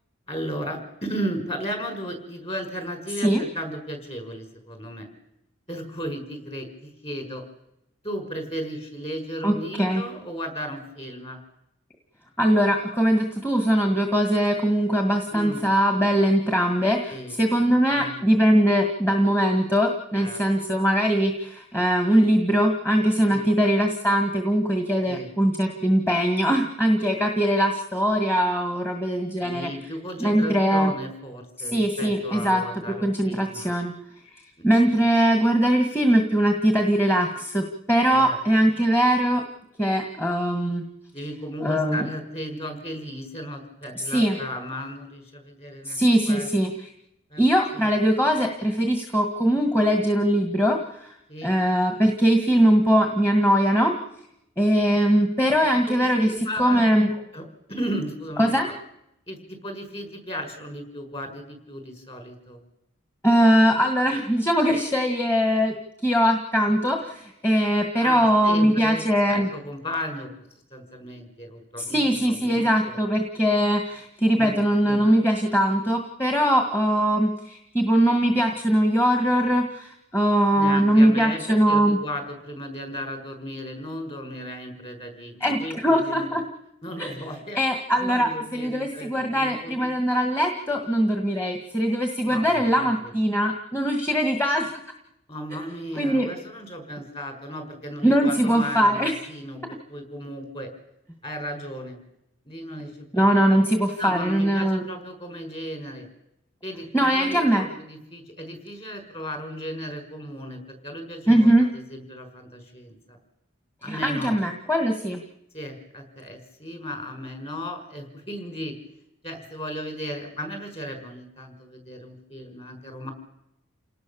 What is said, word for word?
Allora, parliamo du di due alternative Sì. altrettanto piacevoli secondo me. Per cui ti cre ti chiedo: tu preferisci leggere un Okay. libro o guardare un film? Allora, come hai detto tu, sono due cose comunque Mh. abbastanza belle entrambe. Sì, Secondo me assolutamente. dipende dal momento, nel Certo. senso magari, ehm, un libro, anche se è Mh. un'attività rilassante, comunque richiede Sì. un certo impegno, anche capire la storia o robe del genere. Sì, più Mentre concentrazione forse sì, sì, rispetto a esatto, più guardare un film. concentrazione. Mentre guardare il film è più un'attività di relax, però è Certo. anche vero che, uhm, Devi comunque stare uhm attento anche lì, se no ti perdi la Sì. trama, non riesci a vedere neanche Sì, sì, quello. sì. Quello Io tra sì. le due cose preferisco comunque leggere un libro, Sì. ehm, perché i film un po' mi annoiano, ehm, però è Che anche vero che film guardi di siccome solito? Scusami. Cosa? Che tipo di film ti piacciono di più, guardi di più di solito? Ehm, allora diciamo che sceglie chi ho accanto, ehm, Ah, però mi sempre? Cioè il piace tuo compagno sostanzialmente o il tuo Sì, amico, sì, sì, esatto, amico. perché ti ripeto non non mi piace tanto, però, uhm, tipo non mi piacciono gli horror, uhm, non Neanche a mi me, perché io li piacciono guardo prima di andare a dormire, non dormirei in preda agli incubi, Ecco. quindi non non ho voglia Eh, di allora se li dormire in dovessi preda agli guardare prima di incubi. andare a letto non dormirei. Se li dovessi No, guardare la infatti. mattina non uscirei di casa. Mamma mia, questo Quindi non ci ho pensato. No, perché non li non si guardo può mai al fare. mattino, per cui comunque hai ragione. Lì non esci No, no, non si può No, ma fare, non mi piace non proprio come genere. Vedi, No, con neanche noi a è proprio me. diffici è difficile trovare un genere comune, perché a lui piace molto ad Mh-mh. esempio la fantascienza. A me Anche a no. me, quello sì. Sì, a te sì, ma a me no e quindi cioè se voglio vedere a me piacerebbe ogni tanto vedere un film anche roma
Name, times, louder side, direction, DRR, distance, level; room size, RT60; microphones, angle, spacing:
voice 1, 0.3-5.1 5.7-7.4 8.0-11.4 15.3-15.6 17.1-18.2 20.2-20.4 23.3-23.5 25.1-25.3 29.4-33.8 34.6-34.7 38.1-38.4 41.1-46.5 47.3-47.9 51.3-51.6 55.8-56.8 57.1-57.4 57.7-58.5 59.3-62.6 68.0-70.3 70.7-73.0 74.4-74.6 74.9-75.0 80.5-86.4 86.8-87.6 88.0-89.9 92.2-93.1 95.3-99.6 99.9-100.7 101.2-102.0 102.5-103.6 104.0-106.1 106.6-113.2 113.8-114.4 115.5-118.8 119.2-123.1, equal, 30° left, 6 dB, 5.6 m, -35 dB
voice 2, 9.4-10.0 12.4-29.7 30.2-30.9 31.6-32.6 33.0-33.9 34.6-39.4 39.8-40.8 41.6-42.1 44.0-44.4 45.8-46.9 47.4-51.1 51.4-53.9 54.6-56.3 56.6-57.1 58.4-58.7 63.2-65.7 66.0-69.5 71.9-82.0 85.4-86.4 87.0-87.1 87.6-94.7 96.0-96.3 98.0-99.1 103.1-104.8 106.9-107.6 111.3-111.7 113.9-115.2, equal, 10° left, 4 dB, 1.9 m, -21 dB
29.0 x 18.5 x 7.2 m, 0.83 s
head